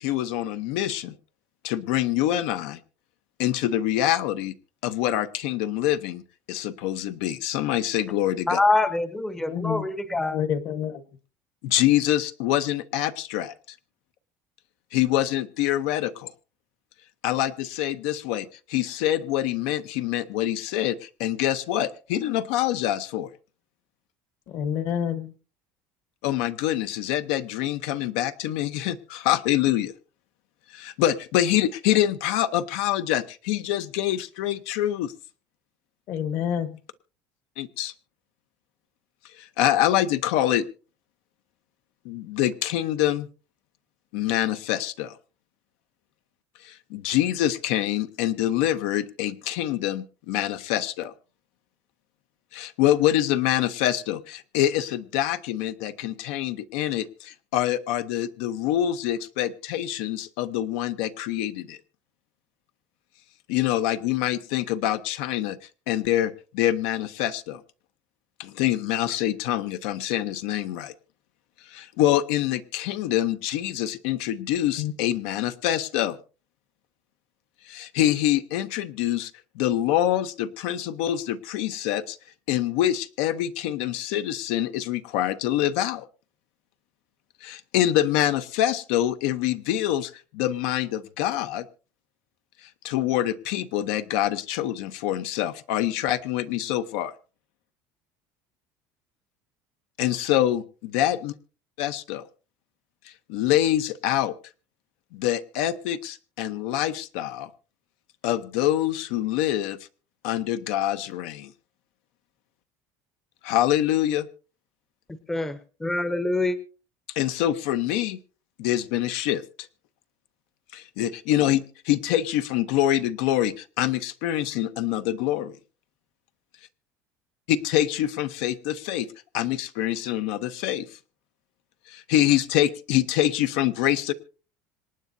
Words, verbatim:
He was on a mission to bring you and I into the reality of what our kingdom living is supposed to be. Somebody say glory to God. Hallelujah. Glory to God. Jesus wasn't abstract. He wasn't theoretical. I like to say it this way. He said what he meant. He meant what he said. And guess what? He didn't apologize for it. Amen. Oh my goodness. Is that that dream coming back to me again? Hallelujah. But but he, he didn't po- apologize. He just gave straight truth. Amen. Thanks. I, I like to call it the Kingdom Manifesto. Jesus came and delivered a kingdom manifesto. Well, what is a manifesto? It's a document that contained in it are, are the, the rules, the expectations of the one that created it. You know, like we might think about China and their, their manifesto. I'm thinking Mao Zedong, if I'm saying his name right. Well, in the kingdom, Jesus introduced a manifesto. He, he introduced the laws, the principles, the precepts in which every kingdom citizen is required to live out. In the manifesto, it reveals the mind of God toward a people that God has chosen for himself. Are you tracking with me so far? And so that manifesto lays out the ethics and lifestyle of those who live under God's reign. Hallelujah. Okay. Hallelujah. And so for me, there's been a shift. You know, he, he takes you from glory to glory. I'm experiencing another glory. He takes you from faith to faith. I'm experiencing another faith. He, he's take, he takes you from grace to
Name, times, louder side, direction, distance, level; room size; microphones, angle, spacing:
voice 1, 0.0-1.2 1.6-2.8 3.4-4.5 4.8-6.2 6.5-8.6 11.6-13.5 14.9-16.3 17.2-23.3 26.2-29.9 30.7-35.1 37.6-37.9 39.4-40.6 42.0-43.3 44.1-45.2 46.6-51.1 52.5-61.8 63.5-65.6 65.9-67.6 68.4-70.9 71.7-76.2 77.6-79.3 79.6-82.2 82.5-86.1 87.4-91.6 92.6-97.1 100.0-101.3 101.8-102.2 103.0-104.3 105.1-107.5 108.2-109.8 110.2-111.5 113.4-114.3 117.1-118.2 118.6-119.7 120.7-125.5 127.5-129.1 129.3-130.9 131.9-134.1, left 12 dB, 75° left, 0.8 m, -25 dB
voice 2, 8.5-10.3 115.3-115.5 115.8-116.6, left 2 dB, 5° left, 0.7 m, -24 dB
voice 3, 9.5-9.8 10.3-11.0 24.5-25.3 36.1-36.8, left 8 dB, 45° left, 1.2 m, -28 dB
26.5 x 9.3 x 2.7 m
cardioid pair, 175°, 7 cm